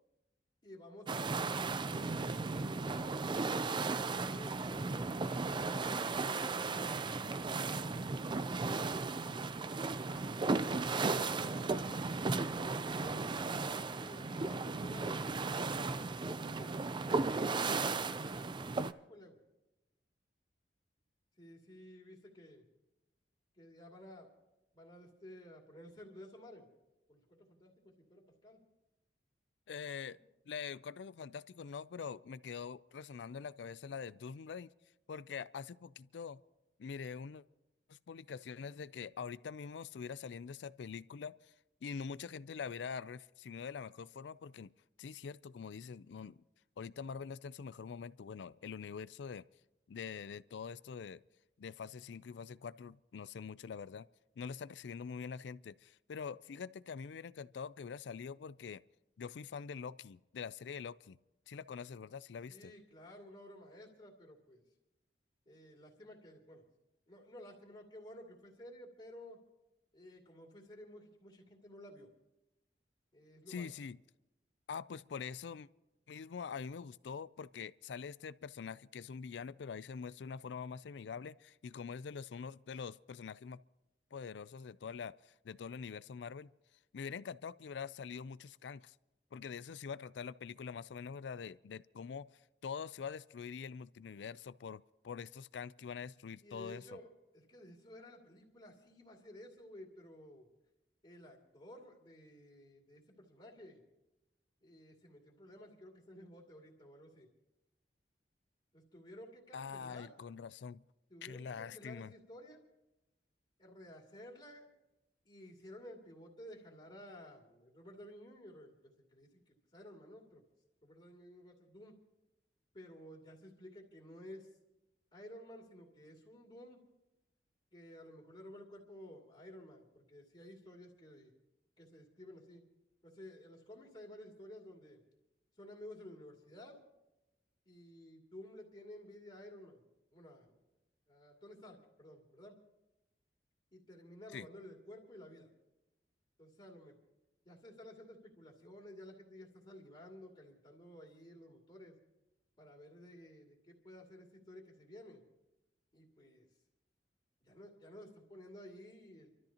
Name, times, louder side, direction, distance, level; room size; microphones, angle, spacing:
voice 1, 0.6-3.1 3.6-5.1 5.5-7.0 10.0-10.8 11.1-13.3 13.9-15.3 15.8-19.4 21.4-22.6 23.5-24.3 24.7-26.7 27.1-28.6 62.5-64.6 65.5-66.6 67.1-69.4 69.9-72.1 73.1-73.7 96.4-100.5 101.0-103.8 104.6-107.3 108.7-110.1 111.1-112.6 113.6-114.7 115.3-120.4 120.8-122.0 122.7-124.5 125.1-126.8 127.7-131.3 131.8-132.6 133.0-135.0 135.6-136.8 137.7-139.8 140.1-140.6 141.1-142.6 143.7-145.5 146.4-147.0 147.4-151.9 152.6-155.2 155.9-156.5 157.4-159.3, left 1 dB, 30° left, 2.5 m, -54 dB
sound 1, 1.1-18.9, right 3 dB, 25° right, 0.4 m, -35 dB
voice 2, 29.7-30.2 30.5-34.7 35.1-36.4 36.8-37.4 37.9-41.5 41.8-44.7 45.0-46.4 46.8-49.4 49.9-51.2 51.6-54.1 54.4-58.8 59.2-61.2 61.5-62.7 73.5-74.0 74.7-75.7 76.1-83.6 84.1-86.5 86.9-88.9 89.3-92.3 92.6-96.8 109.5-110.8 111.2-112.1 144.3-144.5, left 6 dB, 85° left, 0.4 m, -44 dB
29.0 x 13.5 x 2.9 m
head